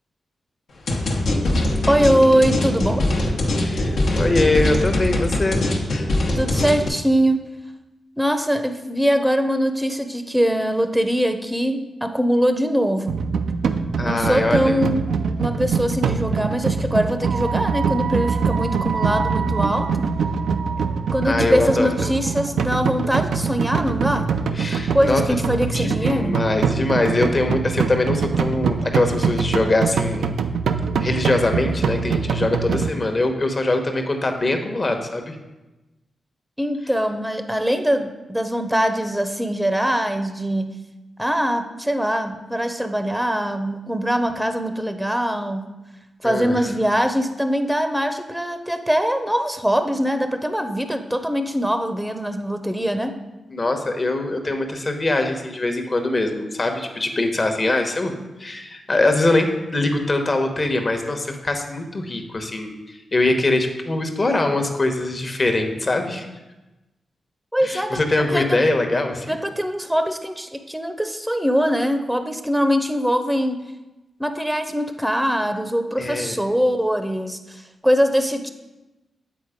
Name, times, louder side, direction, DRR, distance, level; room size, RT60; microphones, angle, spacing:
sound 1, 0.9-6.9, left 1 dB, 70° left, 1.0 m, -22 dB
voice 1, 1.9-3.1 6.3-7.4 8.2-13.2 14.0-15.0 15.4-19.9 21.1-24.3 24.9-26.4 36.6-40.8 41.2-45.7 46.2-53.1 67.5-68.0 68.3-68.6 69.3-73.6 74.2-78.5, equal, 5° right, 8 dB, 0.7 m, -22 dB
voice 2, 3.6-5.6 14.0-14.8 21.2-22.1 24.5-25.4 25.7-30.3 31.0-35.4 46.2-46.7 53.5-58.1 58.4-66.3 67.6-69.4 76.0-76.4, left 2 dB, 40° left, 5 dB, 1.1 m, -22 dB
sound 2, 13.1-32.9, right 5 dB, 75° right, 0.4 m, -23 dB
8.2 x 4.1 x 5.0 m, 1.1 s
supercardioid pair, 40°, 0 cm